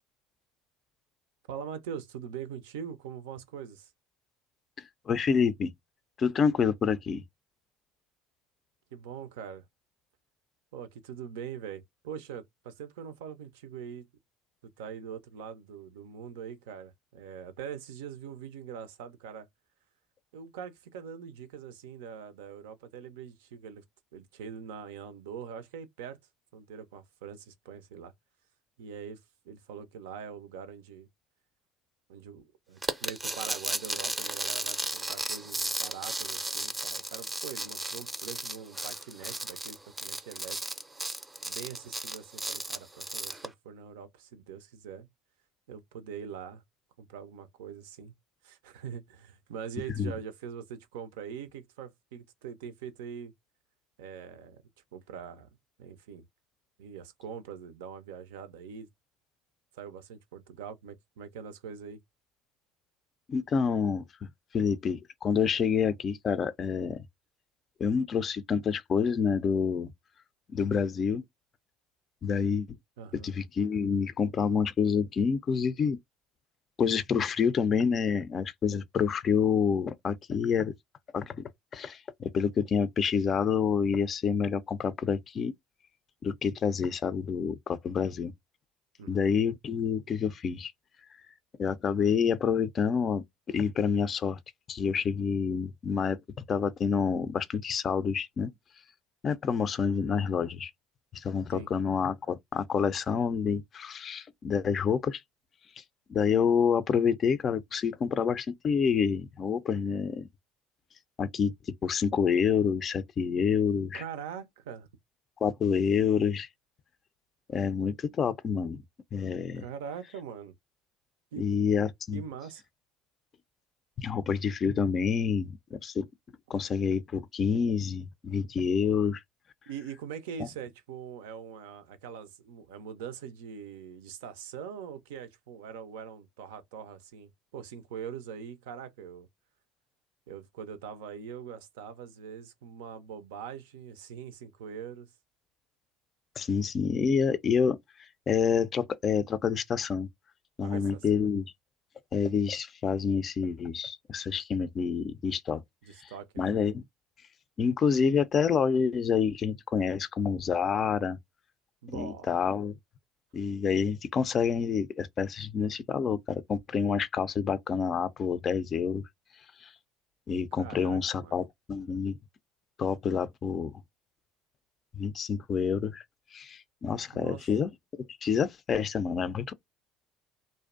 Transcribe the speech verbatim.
Fala, Matheus, tudo bem contigo? Como vão as coisas? Oi, Felipe. Tudo tranquilo por aqui? Que bom, cara. Pô, aqui tudo bem, velho. Poxa, faz tempo que eu não falo contigo aí. Tu tá aí do outro lado do, do mundo aí, cara. É, até esses dias vi um vídeo engraçado, cara. O cara que fica dando dicas assim da, da Europa, até lembrei de ti, que ele, ele tinha ido na, em Andorra, eu acho que é aí perto, fronteira com a França, Espanha, sei lá. E aí ele falou que lá é o lugar onde, onde o, é tipo meio que o Paraguai da Europa, onde a galera vai comprar coisas baratas assim e tal. O cara, pô, ele mostrou o preço de um patinete, daquele patinete elétrico, bem acessível assim. Eu falei, cara, a próxima vez que eu for na Europa, se Deus quiser, eu poder ir lá comprar alguma coisa assim. Mas e aí, tu já, já fez bastante compra aí? O que que tu, fa- o que que tu tem, tem feito aí, é, tipo, pra, enfim, ir às compras, dar uma viajada aí? Saiu bastante de Portugal, como é que, como é que anda as coisas aí? Então, Felipe, quando eu cheguei aqui, cara, é, eu não trouxe tantas coisas, né, do, do Brasil. Daí eu Aham. tive que comprar algumas coisas aqui, inclusive coisas pro frio também, né? As coisas pro frio aqui, é, aqui, é pelo que eu tinha pesquisado, iria ser melhor comprar por aqui do que trazer, sabe, do próprio Brasil. Uhum. Daí o que, o que que eu fiz? Eu acabei aproveitando, e para minha sorte, que eu cheguei numa época que estava tendo bastante saldos, né? É, promoções nas lojas. Estavam Sim. trocando a, co- a coleção de, das roupas. Daí eu aproveitei, cara, consegui comprar bastante roupas, né? Aqui, tipo, cinco euros, sete euros, Caraca! quatro euros. É muito top, mano. É, Caraca, mano. Que, e que assim, massa. roupas de frio também, você consegue aí por quinze, vinte euros. E, e como é que é isso? É tipo, é uma, aquelas, mu- é mudança de, de estação ou que é tipo, era, ou era um torra-torra assim? Pô, cinco euros aí, caraca, eu, eu, quando eu tava aí, eu gastava às vezes com uma bobagem assim, cinco euros. Sim, sim. E, eh, e eu, é, troca, é, troca de estação. Ah, Normalmente estação eles, eles fazem esses, esse esquema de, de estoque. de estoque, Mas né? aí, inclusive até lojas aí que a gente conhece, como Zara e Bom, tal. E aí a gente consegue as peças nesse valor, cara. Comprei umas calças bacanas lá por dez euros. E comprei um caraca, mano. sapato também top lá por vinte e cinco euros. Nossa, cara, eu fiz Nossa. a, eu fiz a festa, mano. É muito.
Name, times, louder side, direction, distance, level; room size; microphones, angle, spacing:
voice 1, 1.5-3.9 8.9-9.6 10.7-14.1 14.6-19.5 20.3-23.8 24.1-26.2 26.5-28.1 28.8-31.1 32.1-40.6 41.4-45.1 45.7-46.6 47.0-48.1 48.4-53.3 54.0-54.6 54.9-55.5 55.8-56.3 56.8-58.9 59.7-62.0 73.0-73.3 89.0-89.3 101.5-101.7 113.9-114.9 119.6-120.5 121.3-121.4 122.1-122.6 129.7-139.3 140.3-145.1 150.6-151.2 155.8-156.5 161.8-162.4 170.6-171.4 177.1-177.5, right 7 dB, 80° right, 0.4 m, -43 dB
voice 2, 5.1-5.7 6.2-7.2 50.0-50.1 63.3-64.0 64.5-67.0 67.8-69.9 70.5-71.2 72.2-72.7 73.2-76.0 76.8-80.7 81.1-81.4 81.7-85.5 86.2-88.3 89.1-90.7 91.6-94.4 94.7-98.5 99.2-100.7 101.1-105.2 106.1-110.3 111.2-114.0 115.4-116.5 117.5-118.8 119.1-119.6 121.4-122.2 124.0-126.0 126.5-129.2 146.4-147.8 148.3-150.1 150.6-151.4 152.1-155.6 156.0-156.1 156.4-156.8 157.6-161.2 161.9-162.7 163.3-169.0 169.6-169.7 170.3-171.4 171.7-172.1 172.8-173.7 174.9-176.0 176.3-177.7 178.2-179.5, left 6 dB, 40° left, 0.3 m, -28 dB
sound 1, 32.8-43.5, right 2 dB, 15° right, 0.5 m, -34 dB
2.5 x 2.1 x 2.4 m
hypercardioid pair, 70°, 0 cm